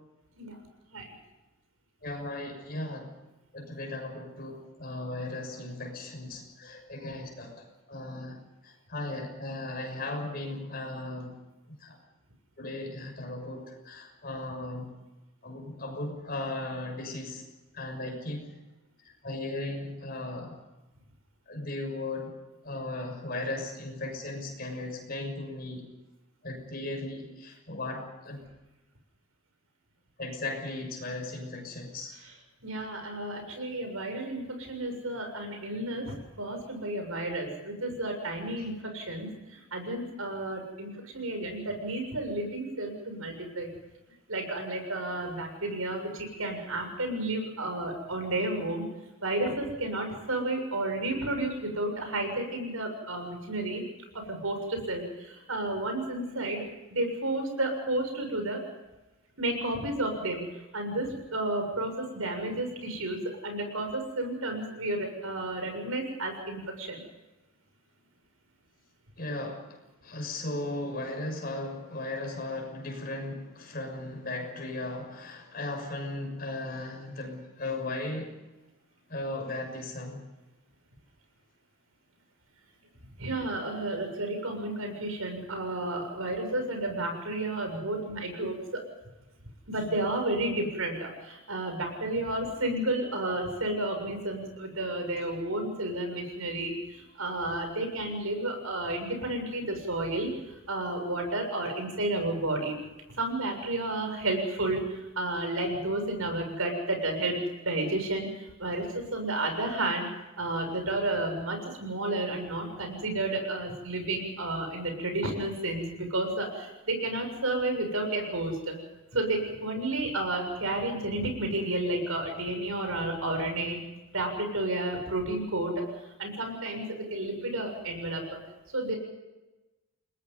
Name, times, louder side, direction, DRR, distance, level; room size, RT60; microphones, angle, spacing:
voice 1, 2.0-3.1 3.5-11.3 11.8-12.0 12.6-14.9 15.4-17.4 17.7-18.5 19.2-20.5 21.5-22.4 22.6-25.9 26.4-28.5 30.2-32.1 69.2-78.3 79.1-80.3, left 2 dB, 40° left, 2 dB, 6.5 m, -37 dB
voice 2, 32.6-43.7 44.3-48.8 49.2-53.8 54.1-56.6 56.9-58.6 59.4-60.4 60.7-67.0 83.2-88.8 89.7-100.3 100.7-102.8 103.2-108.3 108.6-110.1 110.4-118.7 119.1-123.8 124.1-125.8 126.2-128.2 128.7-128.9, right 2 dB, 75° right, 4 dB, 7.0 m, -31 dB
29.5 x 20.5 x 5.5 m, 1.1 s
head